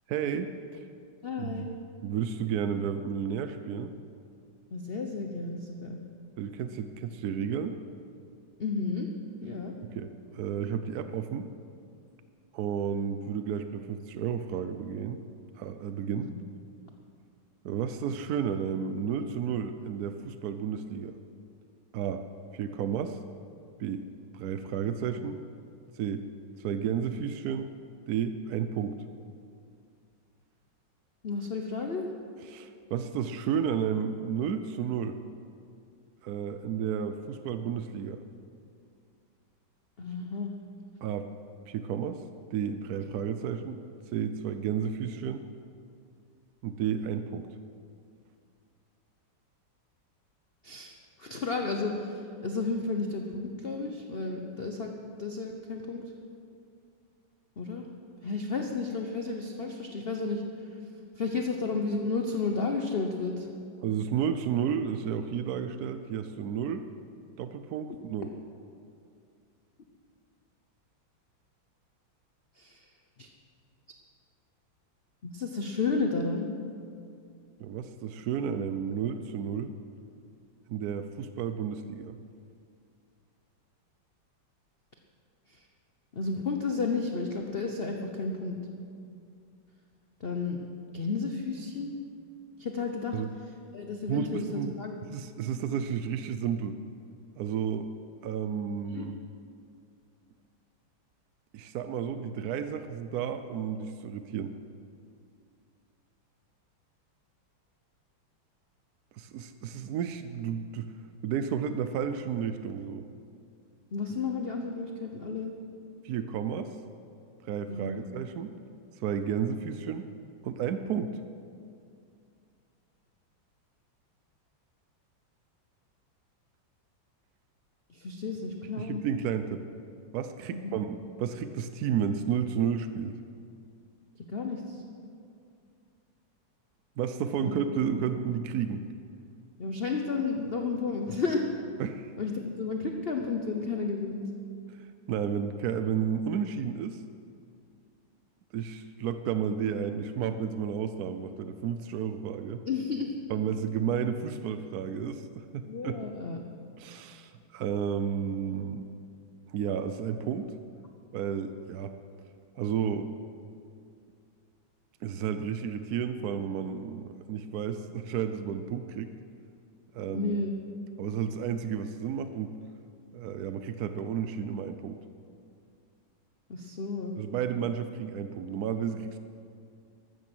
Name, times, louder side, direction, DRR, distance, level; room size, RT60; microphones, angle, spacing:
voice 1, 0.1-0.8 1.4-1.7 2.0-3.9 6.4-7.7 9.9-11.5 12.5-15.2 15.6-16.3 17.6-21.2 21.9-22.2 22.5-23.2 23.8-24.0 24.3-25.4 26.0-26.3 26.6-27.7 28.1-29.0 32.5-35.2 36.2-38.2 41.0-41.3 41.7-42.2 42.5-43.8 44.1-45.4 46.6-47.5 63.8-66.8 67.4-68.3 77.6-79.7 80.7-82.2 93.1-93.3 94.1-94.7 95.1-96.8 97.4-97.9 98.2-99.1 101.5-104.5 109.2-110.9 111.2-113.0 116.0-116.7 117.4-118.5 119.0-120.1 120.4-121.1 128.8-129.6 130.1-133.2 137.0-138.8 141.8-142.1 145.1-147.0 148.5-152.6 153.3-156.1 156.8-158.9 159.5-160.5 161.1-161.9 162.6-163.1 165.0-169.1 169.9-170.3 171.0-172.5 173.1-175.0 177.2-179.2, right 8 dB, 70° right, 9 dB, 0.9 m, -32 dB
voice 2, 1.2-1.7 4.7-6.0 8.6-9.1 9.4-9.7 16.2-16.4 31.2-32.1 40.0-40.5 50.6-50.9 51.2-54.9 55.2-56.0 57.6-57.9 58.2-60.4 61.2-63.5 72.6-72.8 73.2-73.3 75.2-76.5 86.1-88.6 90.2-90.6 90.9-91.9 92.6-93.2 93.7-95.0 98.9-99.1 113.9-115.5 117.7-118.0 127.9-129.0 130.5-130.7 134.3-134.8 137.3-137.9 139.6-141.5 142.2-144.2 152.7-153.1 155.7-156.4 170.1-170.5 176.5-177.2, left 4 dB, 45° left, 3 dB, 0.8 m, -32 dB
14.5 x 13.0 x 6.1 m, 2.4 s
omnidirectional pair, 2.2 m